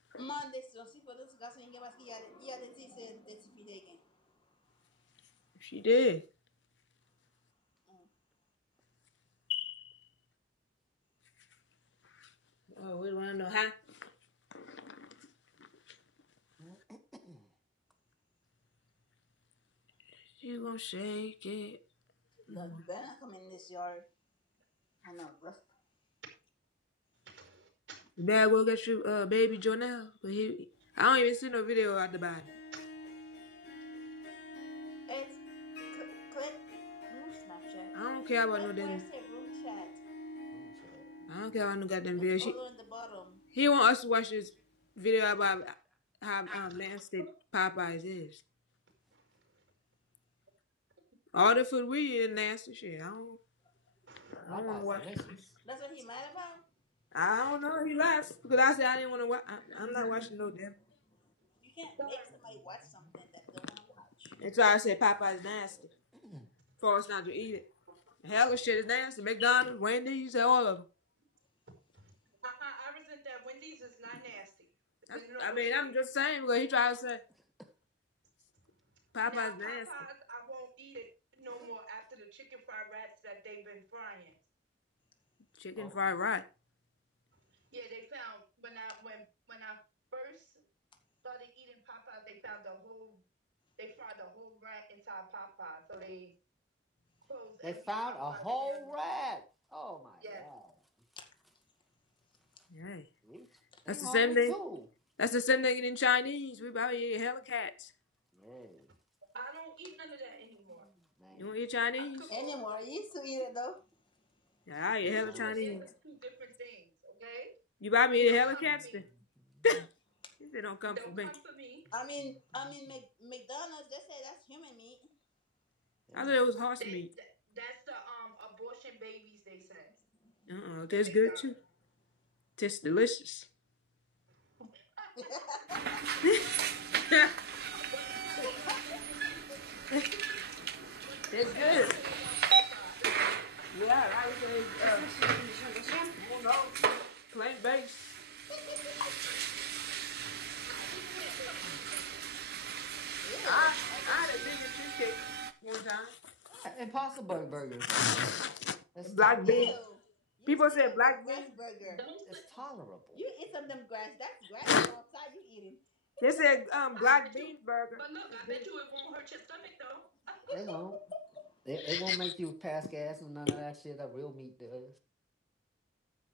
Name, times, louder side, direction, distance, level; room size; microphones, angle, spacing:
voice 1, 0.2-4.2 7.9-8.1 22.5-24.0 25.0-25.8 35.0-35.5 35.9-36.5 37.1-37.9 38.5-39.9 42.2-43.4 55.6-56.6 59.5-60.3 61.6-62.2 62.4-64.4 101.2-101.3 103.7-103.8 112.3-113.8 118.2-118.3 120.2-120.3 121.9-125.0 130.2-130.6 135.3-136.0 138.4-139.6 140.0-140.1 143.9-144.0 148.5-149.0 153.2-154.5 159.4-159.9 160.4-162.0 163.1-165.8 170.5-171.5, left 2 dB, 25° left, 1.9 m, -45 dB
voice 2, 5.6-6.2 9.5-9.8 12.8-13.7 14.0-14.1 14.5-15.1 20.4-21.8 22.5-22.8 28.2-30.6 31.0-32.5 37.9-39.0 41.3-42.5 43.6-44.5 45.0-45.7 46.2-47.2 47.5-48.3 51.3-53.4 54.3-55.0 57.1-60.5 64.4-65.7 66.8-67.6 68.2-70.8 75.1-77.2 79.1-79.8 85.6-86.4 102.7-103.0 103.9-104.5 105.2-107.9 111.4-112.2 114.7-115.8 117.8-119.0 119.6-119.9 120.4-121.0 126.1-127.0 130.5-131.5 132.6-133.4 136.2-136.6 137.1-137.3 139.9-140.0 140.8-140.9 141.3-142.0 143.7-145.1 146.2-146.7 147.3-148.1 149.0-149.1 153.4-153.7 154.1-155.2 155.6-156.2 156.5-156.6 157.9-158.8 159.0-159.7 160.5-161.5 164.6-164.9 166.2-167.9 168.5-168.6 171.9-172.3 173.5-173.6, left 4 dB, 90° left, 0.9 m, -30 dB
voice 3, 16.6-17.5 40.5-41.6 46.5-46.8 54.5-55.4 63.5-63.7 66.1-66.5 85.8-86.0 97.6-99.4 99.7-100.6 103.2-103.5 103.8-104.8 106.6-106.7 108.3-108.9 110.8-110.9 111.2-111.6 115.2-115.9 119.5-119.6 126.1-126.4 151.2-151.7 156.5-158.4 158.9-159.7 162.5-163.2 170.5-170.9 171.7-174.9, equal, ahead, 1.7 m, -43 dB
voice 4, 27.2-28.3 32.3-32.7 33.8-34.0 37.3-37.4 40.8-41.0 45.3-45.6 46.6-46.8 47.2-47.3 47.8-47.9 49.1-49.6 54.0-54.3 62.0-62.3 67.4-67.5 71.9-72.1 72.4-74.7 75.1-75.9 78.5-78.6 79.2-81.1 81.3-84.4 87.7-89.8 90.1-90.6 91.2-93.2 93.8-96.3 97.3-98.9 100.2-100.5 109.3-110.9 112.0-112.5 115.0-117.5 118.3-119.0 120.9-121.8 126.8-129.9 130.9-131.6 134.3-135.1 137.9-139.1 139.9-140.2 141.1-143.1 150.7-152.2 161.8-162.4 167.0-167.5 167.9-170.7, right 3 dB, 85° right, 5.1 m, -47 dB
Harp, 30.7-44.7, left 1 dB, 65° left, 3.6 m, -48 dB
sound 1, 135.7-155.5, right 7 dB, 60° right, 0.9 m, -36 dB
13.5 x 10.5 x 3.3 m
head